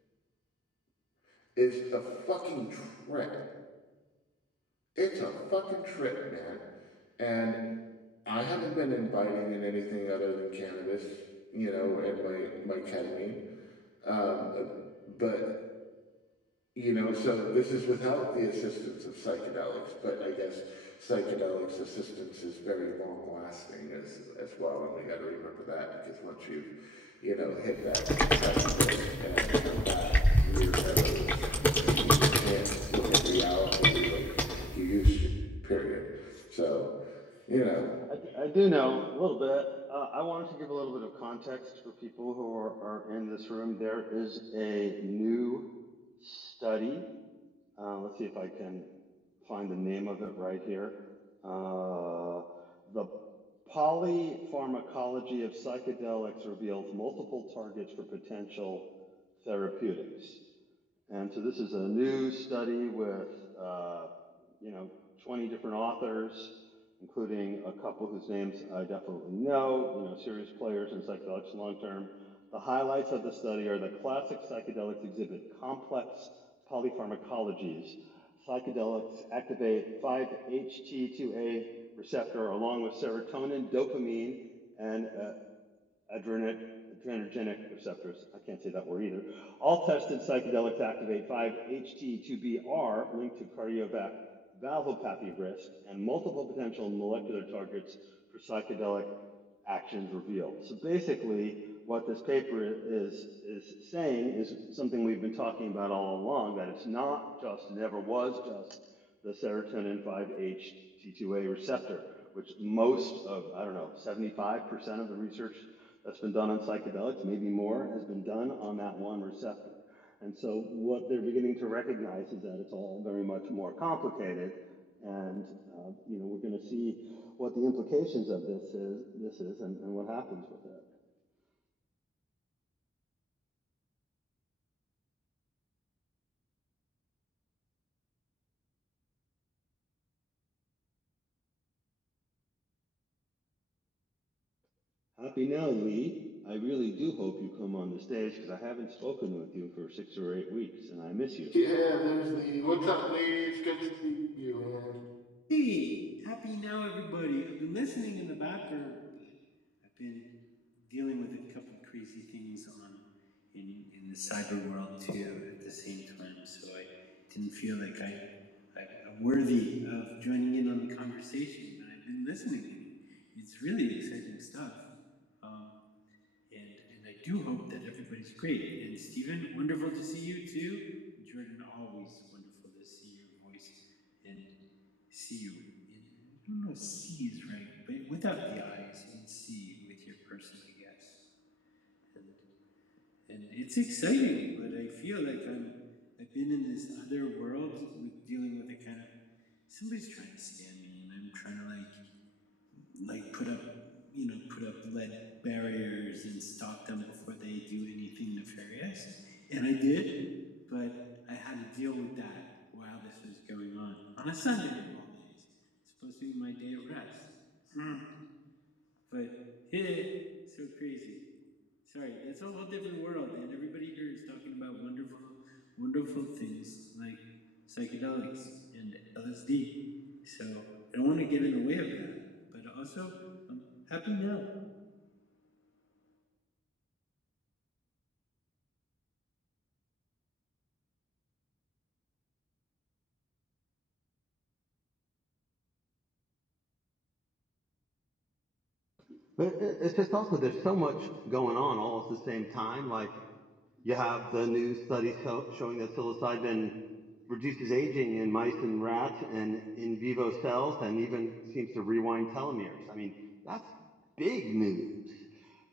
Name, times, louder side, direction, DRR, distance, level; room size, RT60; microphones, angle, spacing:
voice 1, 1.6-3.3 5.0-6.6 7.2-7.6 8.3-11.2 11.5-13.7 14.0-14.7 15.1-15.5 16.8-28.1 28.4-31.5 31.8-35.4 35.6-37.9 38.3-38.4 151.5-155.0, equal, 50° left, -4 dB, 3.6 m, -33 dB
sound 1, 27.9-35.1, equal, 10° left, 3.0 m, -27 dB
voice 2, 38.1-41.7 42.0-45.6 46.2-47.0 47.8-48.9 49.4-50.9 51.4-52.4 52.9-53.1 53.7-57.9 58.1-58.8 59.4-60.4 61.1-63.3 63.5-64.1 64.6-64.9 65.2-66.5 67.1-76.3 76.7-77.9 78.4-81.6 82.0-84.3 84.8-85.4 86.1-86.6 87.0-94.1 94.6-97.8 98.3-99.0 99.6-101.5 101.9-108.8 109.2-110.7 111.0-112.0 112.3-124.5 125.0-130.8 145.2-146.1 146.4-151.5 249.1-253.1 253.8-256.7 257.3-263.1 263.4-263.6 264.2-265.7, equal, 10° right, -1 dB, 1.4 m, -35 dB
voice 3, 155.5-159.3 160.0-160.2 160.9-163.0 163.5-174.9 175.4-175.7 176.5-180.8 181.2-183.7 184.2-184.5 185.1-185.6 185.9-191.2 192.1-192.3 193.3-195.7 196.2-199.1 199.7-201.9 202.7-203.6 204.1-210.1 210.7-210.9 211.2-212.4 212.7-215.4 216.0-217.3 217.7-218.0 219.1-219.3 219.7-220.1 220.5-221.2 221.9-227.2 227.7-229.9 230.2-232.2 232.5-233.1 233.5-234.4, left 1 dB, 85° left, 3 dB, 2.6 m, -38 dB
26.5 x 23.0 x 6.0 m, 1.2 s
head